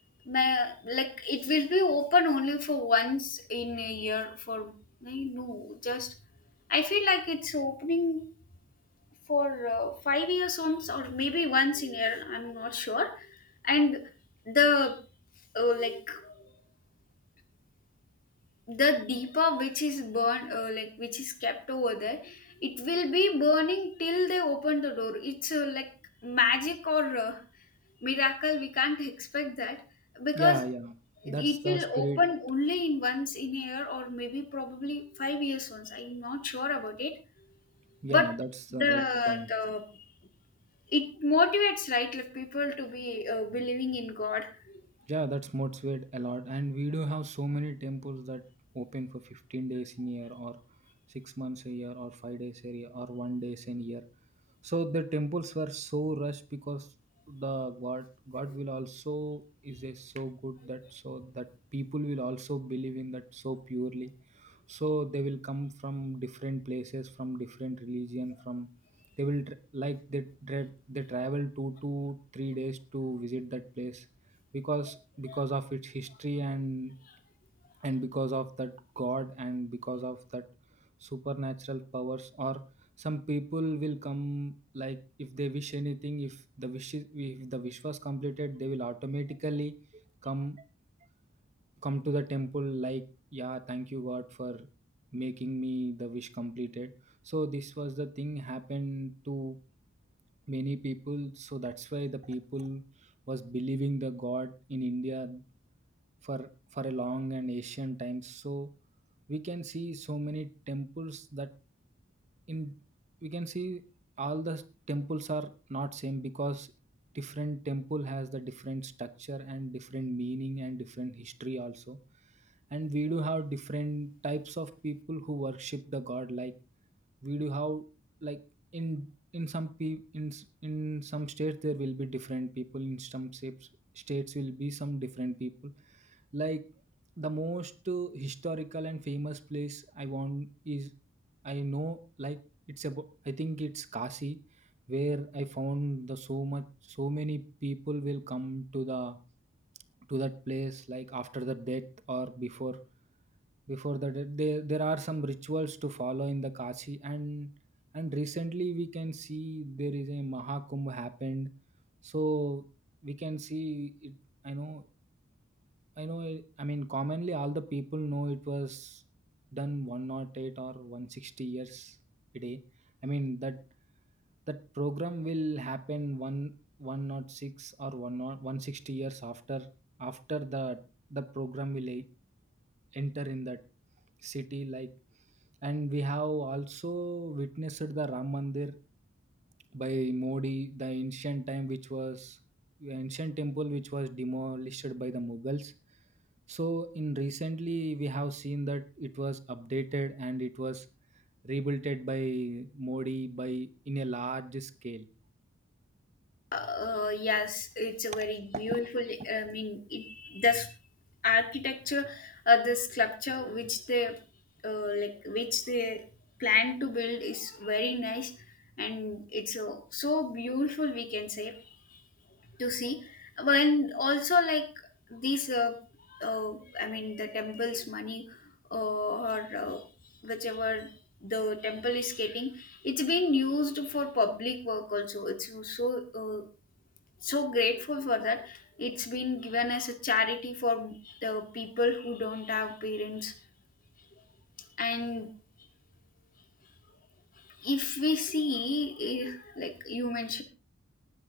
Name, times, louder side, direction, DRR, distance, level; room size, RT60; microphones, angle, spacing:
voice 1, 0.3-4.7 5.0-6.1 6.7-8.2 9.3-13.3 13.6-14.0 14.5-15.0 15.5-16.3 18.7-25.9 26.2-27.4 28.0-29.8 30.2-30.6 31.2-37.1 38.1-38.3 38.8-39.8 40.9-44.8 75.3-75.4 206.5-210.7 211.2-214.2 214.6-216.0 216.4-218.3 218.8-221.5 222.6-224.6 225.1-225.8 226.1-228.4 228.7-229.8 230.2-230.9 231.2-236.5 237.2-243.3 244.8-245.3 247.6-250.4, left 3 dB, 45° left, 8 dB, 2.2 m, -29 dB
voice 2, 30.3-30.9 31.2-32.2 38.0-39.5 45.1-48.4 48.7-50.6 51.1-54.0 54.6-56.9 57.3-61.5 61.7-68.7 69.2-74.0 74.5-76.9 77.8-80.4 81.0-82.6 83.0-90.7 91.8-93.0 93.3-94.7 95.1-96.9 97.2-99.6 100.5-105.4 106.2-108.7 109.3-111.5 112.5-112.7 113.2-113.8 114.2-116.7 117.1-122.0 122.7-126.5 127.2-127.8 128.2-128.4 128.7-129.1 129.3-133.7 133.9-135.7 136.3-136.6 137.2-140.9 141.4-142.4 142.8-144.4 144.9-149.2 150.1-152.8 153.7-157.5 157.9-161.5 162.0-162.6 163.0-164.2 164.4-164.8 166.0-169.0 169.5-172.0 172.3-172.6 173.0-173.6 174.5-176.5 176.8-179.7 180.0-180.8 181.1-182.0 182.9-183.6 184.2-184.9 185.6-188.7 189.7-192.4 192.8-195.7 196.5-200.9 201.4-205.1 208.7-208.8, right 2 dB, 35° right, 13 dB, 0.9 m, -35 dB
19.5 x 10.0 x 3.8 m, 0.30 s
head